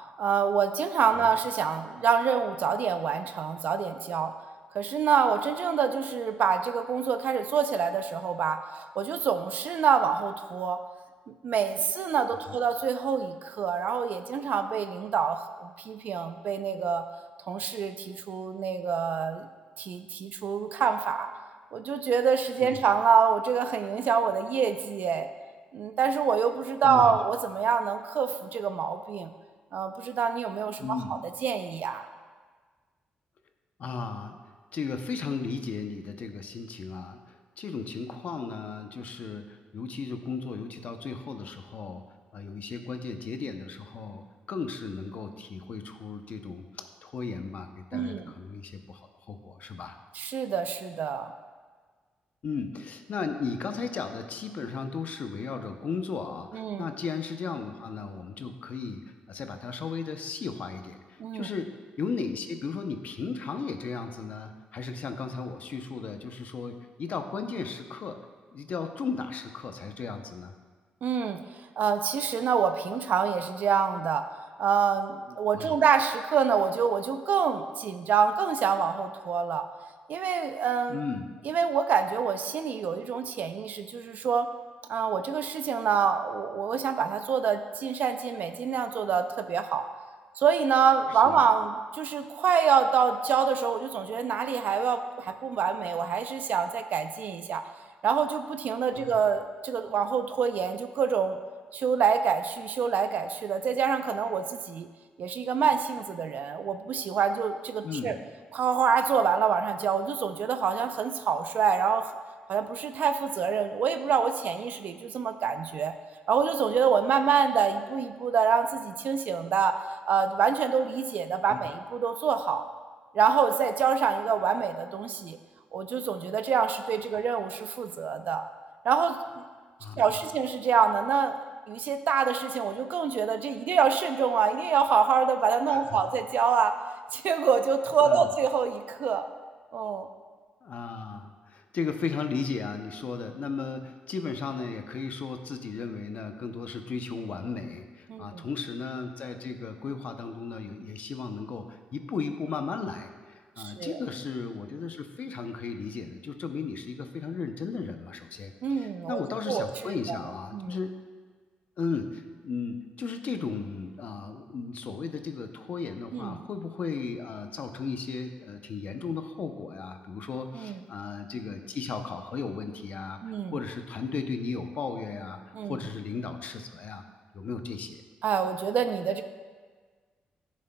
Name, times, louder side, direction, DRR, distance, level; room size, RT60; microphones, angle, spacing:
voice 1, 0.2-4.3 4.7-10.8 11.3-17.0 17.5-19.5 19.8-21.3 21.7-25.3 25.7-29.3 29.7-32.0 47.9-48.2 50.1-51.3 56.5-56.9 61.2-61.5 71.0-71.4 71.8-74.2 74.6-79.7 80.1-81.0 81.4-84.5 84.9-89.9 90.4-97.7 98.0-101.4 101.7-104.9 105.2-108.1 108.5-112.1 112.5-115.9 116.3-119.8 120.1-122.6 123.1-125.4 125.7-128.5 128.8-129.4 130.0-136.8 137.1-139.3 139.7-140.1 148.1-148.4 153.6-154.0 158.6-159.2 159.5-159.7 160.1-160.2 160.5-160.7 166.1-166.4 170.5-170.8 173.2-173.6 175.5-175.8 178.2-179.2, right 6 dB, 60° right, 9 dB, 0.5 m, -26 dB
voice 2, 26.8-27.2 30.8-31.2 33.8-34.4 34.7-42.0 42.3-50.0 52.4-61.7 62.0-68.2 68.5-70.5 75.6-75.8 80.9-81.3 91.1-91.4 99.0-99.1 107.8-108.2 121.5-121.6 129.8-130.2 135.7-136.0 138.0-138.3 140.6-160.9 161.8-177.0 177.3-178.0, left 5 dB, 55° left, 7 dB, 0.6 m, -35 dB
14.0 x 7.4 x 2.2 m, 1.5 s
cardioid pair, 140°, 3 cm